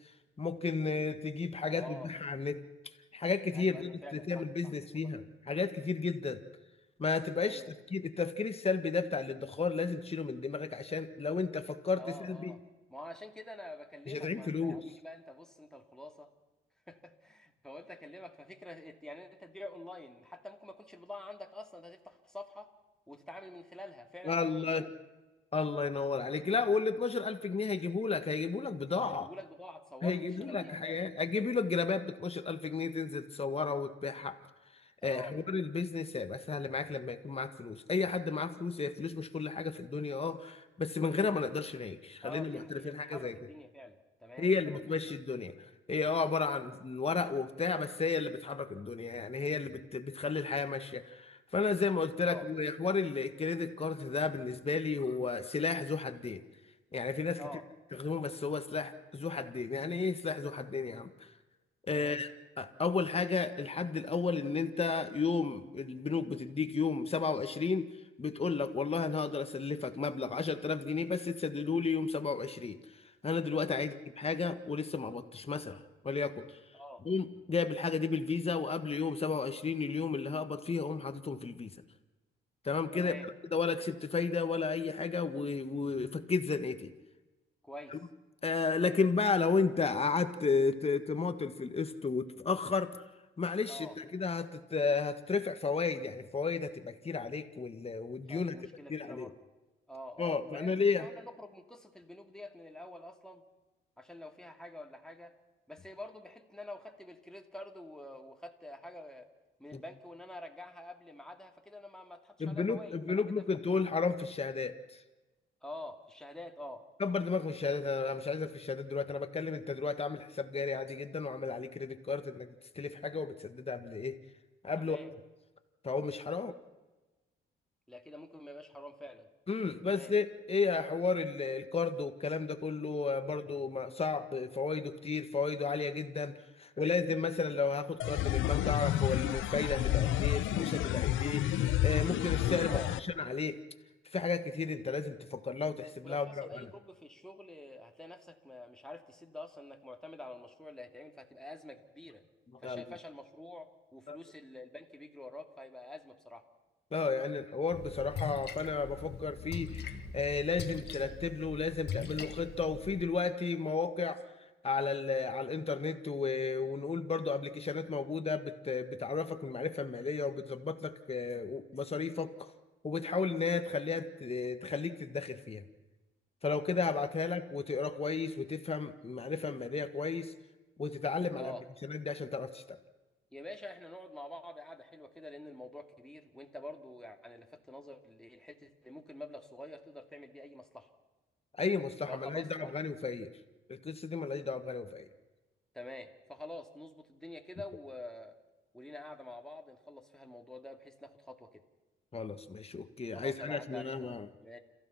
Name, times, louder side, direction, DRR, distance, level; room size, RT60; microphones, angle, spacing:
voice 1, 0.4-2.6 3.1-6.4 7.0-12.5 14.1-14.8 24.2-24.9 25.5-29.3 30.0-34.4 35.0-43.4 44.4-56.4 56.9-57.4 57.9-61.1 61.9-62.3 62.6-67.9 68.2-76.6 77.0-81.7 82.6-83.2 83.5-86.9 87.9-88.0 88.4-93.0 93.4-98.6 98.9-99.3 100.2-101.1 109.7-109.8 112.4-115.0 117.0-124.2 124.6-125.0 125.8-126.5 129.5-143.6 144.1-146.7 152.6-152.8 154.1-154.2 156.9-164.2 164.6-172.5 172.8-175.6 176.4-180.3 180.8-181.6 181.8-182.8 191.6-193.3 193.7-195.1 202.1-204.3, left 4 dB, 30° left, 10 dB, 1.7 m, -33 dB
voice 2, 1.7-2.1 3.5-5.1 7.5-7.8 12.0-12.6 12.9-16.3 16.9-22.7 23.1-24.9 29.1-31.0 35.0-35.3 42.2-44.8 45.1-45.2 52.2-52.5 57.4-57.6 61.9-62.2 73.6-73.9 76.7-77.0 82.9-83.3 87.6-88.0 93.7-93.9 98.3-99.4 99.9-103.4 104.0-105.3 105.7-109.3 109.6-113.7 115.6-116.9 124.8-125.1 127.9-129.3 129.9-130.1 142.7-142.9 146.0-152.2 152.6-156.5 181.4-181.6 183.3-190.9 192.1-192.7 195.7-198.4 198.7-201.6 203.1-204.6, left 1 dB, 5° left, 3 dB, 2.6 m, -47 dB
sound 1, 138.0-143.0, left 13 dB, 80° left, 0.8 m, -30 dB
Splash splatter, 157.7-163.0, left 7 dB, 55° left, 1.7 m, -42 dB
29.5 x 15.5 x 5.8 m, 1.1 s
cardioid pair, 90°, 20 cm